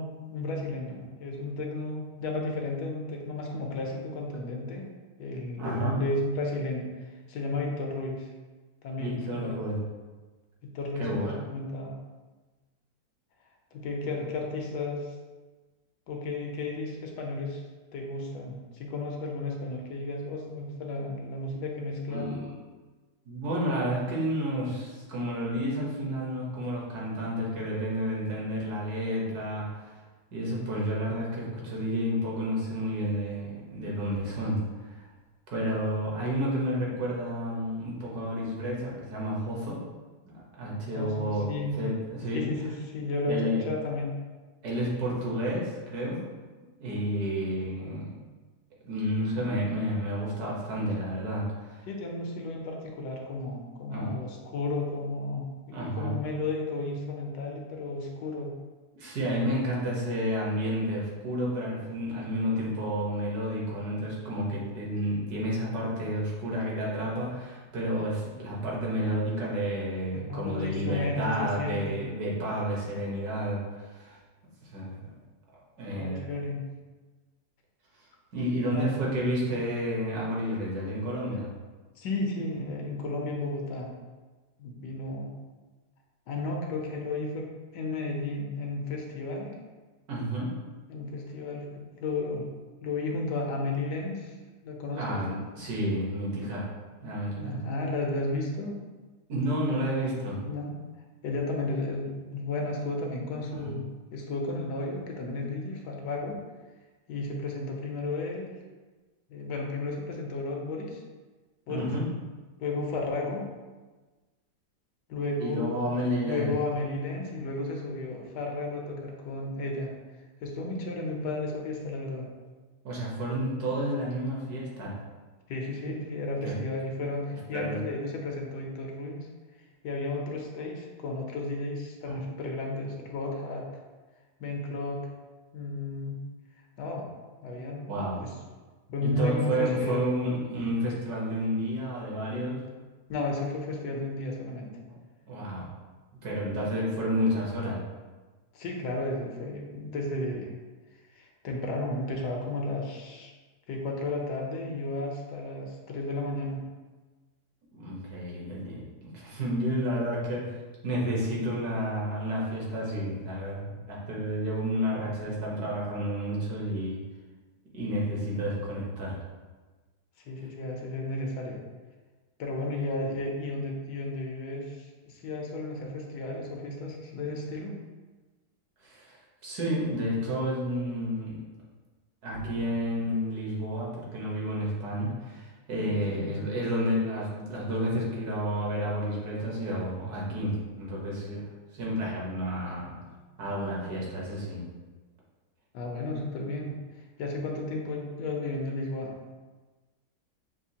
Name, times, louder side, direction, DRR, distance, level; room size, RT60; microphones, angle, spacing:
voice 1, 0.0-4.8 5.2-8.3 8.8-9.5 10.6-12.0 13.7-15.1 16.1-17.6 17.9-22.4 40.9-41.8 42.3-44.2 51.9-58.5 70.1-72.0 75.9-76.6 78.7-78.9 82.0-83.9 84.6-85.3 86.3-89.6 90.9-92.5 92.8-94.3 94.6-95.2 97.3-98.8 100.5-100.8 101.2-106.4 107.1-108.5 109.3-111.0 111.7-111.9 112.6-113.5 115.1-115.8 116.2-119.9 120.4-122.3 125.5-129.3 129.8-133.7 134.4-135.0 135.5-136.2 136.8-137.1 137.4-138.3 138.9-140.1 143.1-144.7 148.5-150.5 151.1-153.3 153.7-156.6 170.2-171.6 172.4-177.8 185.9-186.4 195.7-196.8 197.2-199.2, left 2 dB, 85° left, 1 dB, 1.3 m, -33 dB
voice 2, 5.6-6.0 9.0-9.8 11.0-11.4 22.1-22.5 23.2-29.9 30.3-35.0 35.5-39.8 40.6-42.5 43.3-43.6 44.6-46.2 46.8-48.1 48.8-51.8 53.9-54.1 55.7-56.1 58.9-74.2 74.6-75.0 75.8-76.4 78.3-81.5 90.1-90.5 95.0-96.7 97.0-97.6 99.3-100.4 103.5-103.7 111.7-112.1 115.4-116.5 122.8-125.0 126.4-126.5 127.5-127.8 132.1-132.2 137.9-138.2 139.0-142.6 145.3-145.7 146.2-147.8 157.7-160.5 160.8-167.0 167.7-169.1 178.8-179.2 179.4-181.3 182.2-191.5 191.7-193.0 193.4-194.6, equal, 70° right, -4 dB, 1.6 m, -31 dB
6.0 x 2.4 x 2.8 m, 1.3 s
omnidirectional pair, 1.7 m